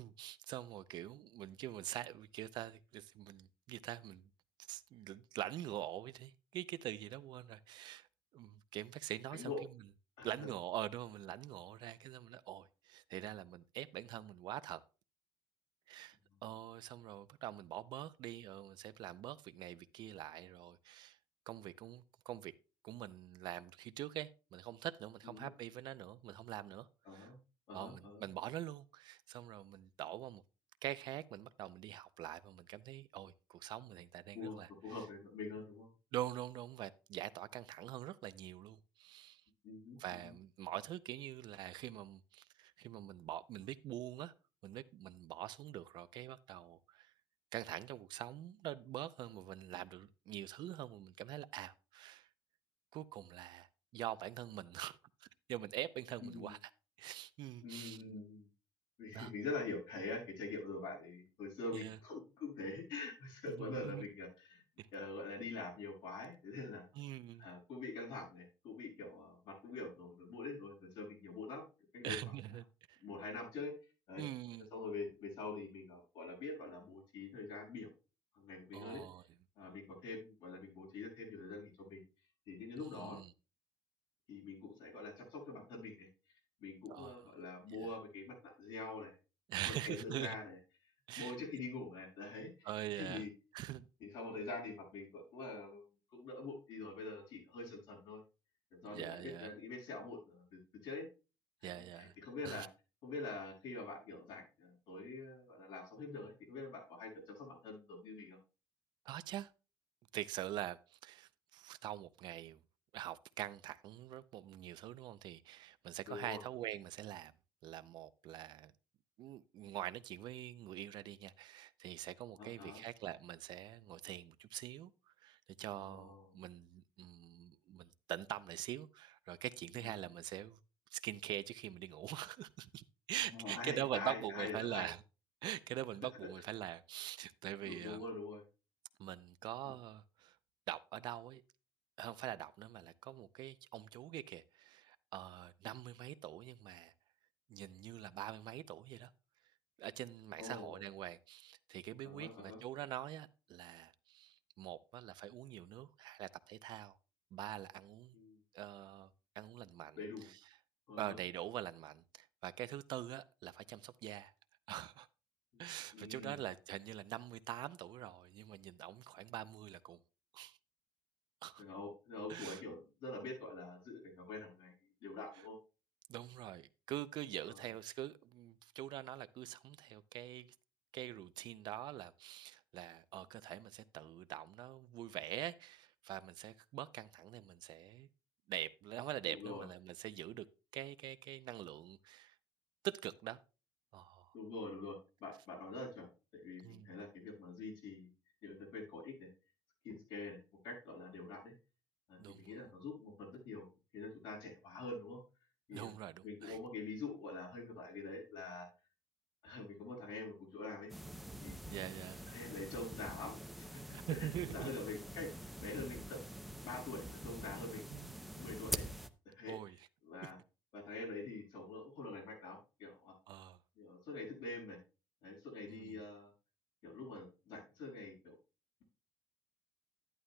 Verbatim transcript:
Xong rồi, kiểu, mình kêu mình sa kiểu ta, mình gì ta, mình s l lãnh ngộ vậy đi, cái cái từ gì đó quên rồi. Ừm, kiểu, bác sĩ nói Lãnh xong cái ngộ. mình lãnh ngộ, ờ, đúng rồi, mình lãnh ngộ ra cái xong mình nói: "Ôi, thì ra là mình ép bản thân mình quá thật." Ờ, xong rồi bắt đầu mình bỏ bớt đi, ừ, mình sẽ làm bớt việc này việc kia lại, rồi công việc cũng công việc của mình làm khi trước ấy, mình không thích nữa, mình không Ừm. happy với nó nữa, mình hông làm nữa. À há, à Ờ, há, mình à. mình bỏ nó luôn, xong rồi mình đổi qua một cái khác, mình bắt đầu mình đi học lại và mình cảm thấy, ôi, cuộc sống mình hiện tại đang Phù rất hợp là và phù hợp với mình hơn, đúng không? Đúng, đúng, đúng, và giải tỏa căng thẳng hơn rất là nhiều luôn. Ừm hứm, ừm Và hứm. mọi thứ, kiểu như là, khi mà khi mà mình bỏ mình biết buông á, mình biết mình bỏ xuống được rồi cái bắt đầu căng thẳng trong cuộc sống nó bớt hơn và mình làm được nhiều thứ hơn và mình cảm thấy là, à, cuối cùng là do bản thân mình, do mình ép bản thân mình quá. Ừm. Ừm. Ừm, ừm, ừm. Mình Đó. mình rất là hiểu cái, a, cái trải nghiệm vừa rồi bạn, thì hồi xưa mình Yeah. cũng cũng thế, hồi xưa có đợt là mình, ờ, ờ, gọi là, đi làm nhiều quá ấy, thế nên là, Ừm. à, cũng bị căng thẳng này, cũng bị, kiểu, ờ, mặt cũng, kiểu, nổi nổi mụn ấy, hồi hồi xưa mình nhiều mụn lắm, cách đây khoảng, ờ, một hai năm trước ấy. Đấy, Ừm. thế xong rồi về về sau thì mình, ờ, gọi là, biết, gọi là, bố trí thời gian biểu hàng ngày của mình hơn ấy. Ồ. Ờ, mình có thêm gọi là, mình bố trí được thêm nhiều thời gian nghỉ cho mình, thì những cái lúc đó Ừm. thì mình cũng sẽ, gọi là, chăm sóc cho bản thân mình này. Mình cũng, Ờ, ơ, gọi là, yeah. mua mấy cái mặt nạ gel này, mua kem dưỡng da này, bôi trước khi đi ngủ này, đấy. Ờ, yeah. Thì thì sau một thời gian thì mặt mình cũng cũng là cũng đỡ mụn đi rồi, bây giờ nó chỉ hơi sần sần thôi, là do những Dạ, cái vết, dạ. a, những cái vết sẹo mụn, ờ, từ từ trước ấy. Dạ, Đấy, dạ. thì không biết là không biết là khi mà bạn, kiểu, rảnh, ờ, tối, ơ, gọi là, làm xong hết giờ ấy, thì không biết là bạn có hay, kiểu, chăm sóc bản thân giống như mình không? Có chớ, thiệt sự là sau một ngày học căng thẳng rất một nhiều thứ, đúng hông? Thì mình sẽ có Đúng hai rồi. thói quen mình sẽ làm, là một là, ừm, ngoài nói chuyện với người yêu ra đi nha, thì sẽ có một À cái việc há. khác là mình sẽ ngồi thiền một chút xíu để cho Ồ. mình, ừm, mình tĩnh tâm lại xíu. Rồi cái chuyện thứ hai là Ừm. mình sẽ skincare trước khi mình đi ngủ. Ồ, Cái hay, đó mình bắt hay, buộc mình hay, phải rất làm, hay. cái đó mình bắt buộc mình phải làm, tại Đúng, vì, đúng ờ, rồi, đúng rồi. mình có Ừm. đọc ở đâu ấy, hông phải là đọc nữa mà là có một cái ch ông chú kia kìa, ờ, năm mươi mấy tuổi nhưng mà nhìn như là ba mươi mấy tuổi vậy đó, ở trên mạng xã hội Ồ. đàng hoàng. Thì cái bí À há, quyết à mà há. chú đó nói á là một á là phải uống nhiều nước, hai là tập thể thao, ba là ăn uống, Ừm. ờ, ăn uống lành mạnh, Đầy đủ. À ờ, há. đầy đủ và lành mạnh, và cái thứ tư á là phải chăm sóc da. Và chú đó Ừm. là hình như là năm mươi tám tuổi rồi nhưng mà nhìn ổng khoảng ba mươi là cùng. Thế là ông thế là ông chú ấy, kiểu, rất là biết, gọi là, giữ cái thói quen hàng ngày đều đặn, đúng không? Đúng rồi, cứ cứ giữ Ờ. theo s cứ ưm, chú đó nói là cứ sống theo cái cái routine đó là là, ờ, cơ thể mình sẽ tự động nó vui vẻ và mình sẽ bớt căng thẳng thì mình sẽ đẹp, hông phải là đẹp Đúng nữa mà rồi. là mình sẽ giữ được cái cái cái năng lượng tích cực đó. Ờ. Đúng rồi, đúng rồi, bạn bạn nói rất là chuẩn. Tại vì mình thấy Ừm. là cái việc mà duy trì những cái thói quen có ích này, skincare này, một cách, gọi là, đều đặn ấy, ờ, thì Đúng mình nghĩ là rồi. nó giúp một phần rất nhiều khiến cho chúng ta trẻ hóa hơn, đúng không? Thì, ờ, Đúng rồi, đúng. mình cũng có một cái ví dụ, gọi là, hơi ngược lại cái đấy là, ờ, mình có một thằng em ở cùng chỗ làm ấy, thì Yeah, yeah. thằng em đấy trông già lắm, già hơn cả mình, cách bé hơn mình tận ba tuổi mà trông già hơn mình mười tuổi ấy. Đấy, Ôi. và và thằng em đấy thì sống nó cũng không được lành mạnh lắm, kiểu, ờ, Ờ. kiểu, suốt ngày thức đêm này, đấy, suốt ngày đi, Ừm. ơ, kiểu, lúc mà rảnh suốt ngày, kiểu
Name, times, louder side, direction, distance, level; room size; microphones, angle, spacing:
voice 1, 0.0-4.3 4.7-8.1 8.3-9.8 10.2-14.8 15.9-16.2 16.4-21.2 21.5-22.5 22.8-27.3 27.7-30.4 30.8-35.0 36.1-39.4 40.0-44.3 44.6-47.1 47.5-52.3 52.9-53.7 53.9-56.7 57.0-58.0 59.1-59.3 61.7-62.0 63.5-64.0 64.8-64.9 66.9-67.5 72.0-73.0 74.2-74.7 78.7-79.2 83.0-83.3 86.9-87.3 87.7-87.9 89.5-90.4 91.1-91.4 92.6-93.3 93.5-93.9 98.8-99.5 101.6-102.1 102.4-102.7 109.1-109.5 110.1-112.6 112.9-117.3 117.6-118.7 119.2-124.9 125.2-130.6 130.9-135.0 135.4-138.0 139.0-140.4 140.7-141.4 142.0-146.9 147.5-149.1 149.8-157.0 157.3-158.2 158.5-159.1 159.4-160.4 161.0-164.3 164.7-165.1 165.6-170.0 170.3-170.6 171.4-171.6 172.3-172.6 176.1-180.5 180.9-188.1 188.5-190.5 190.7-192.3 192.8-193.4 193.9-194.3 196.6-196.9 202.2-202.4 205.7-206.6 211.7-212.2 213.9-214.7 217.9-218.1 219.5-219.8 223.3-223.6 225.7-226.0, right 13 dB, 60° right, 0.5 m, -45 dB
voice 2, 10.2-10.5 25.2-25.5 27.0-27.4 27.7-28.3 34.3-35.9 39.6-40.3 56.2-56.6 57.6-58.5 59.0-64.6 64.9-66.9 67.4-71.6 71.9-72.2 73.0-73.7 74.1-74.2 74.7-77.9 78.3-79.0 79.6-82.0 82.5-83.2 84.3-86.1 86.6-89.2 89.6-90.6 91.2-92.7 93.0-93.3 94.0-95.8 96.1-98.2 98.7-101.1 101.6-102.7 103.0-108.4 116.1-116.4 122.4-122.8 125.8-126.3 129.7-129.9 133.3-134.9 137.7-138.4 150.4-150.8 152.0-152.6 158.1-158.4 160.0-160.3 160.9-161.2 165.9-166.5 171.6-174.7 175.0-175.6 177.4-177.6 189.3-189.7 194.3-196.1 196.4-198.1 198.4-199.3 199.8-201.5 202.1-203.7 203.9-205.2 205.7-205.9 206.2-208.7 209.4-210.9 211.4-211.6 212.2-213.8 214.1-216.2 216.6-218.9 219.2-219.6 220.0-220.4 220.7-223.1 223.8-224.8 225.2-226.3 226.8-228.3, left 3 dB, 75° left, 6.3 m, -46 dB
tape noise, 210.9-219.1, equal, ahead, 0.6 m, -46 dB
11.0 x 11.0 x 2.2 m
cardioid pair, 155°, 8 cm